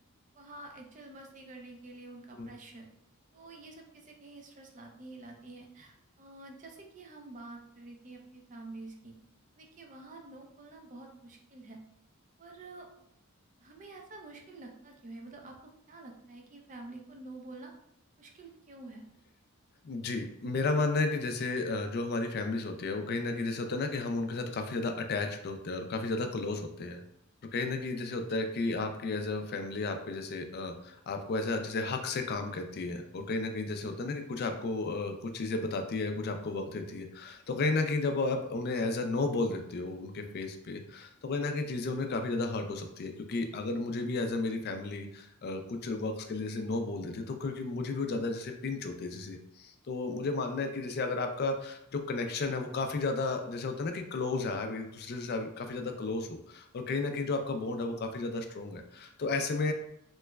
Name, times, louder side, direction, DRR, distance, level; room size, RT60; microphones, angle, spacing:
voice 1, 0.3-2.9 3.3-9.1 9.5-11.8 12.4-13.0 13.6-17.7 18.2-19.0 28.3-28.4, right 2 dB, 35° right, 2 dB, 0.5 m, -48 dB
voice 2, 19.8-27.0 27.5-59.7, left 3 dB, 50° left, 5 dB, 0.4 m, -33 dB
3.3 x 3.0 x 2.2 m, 0.78 s
head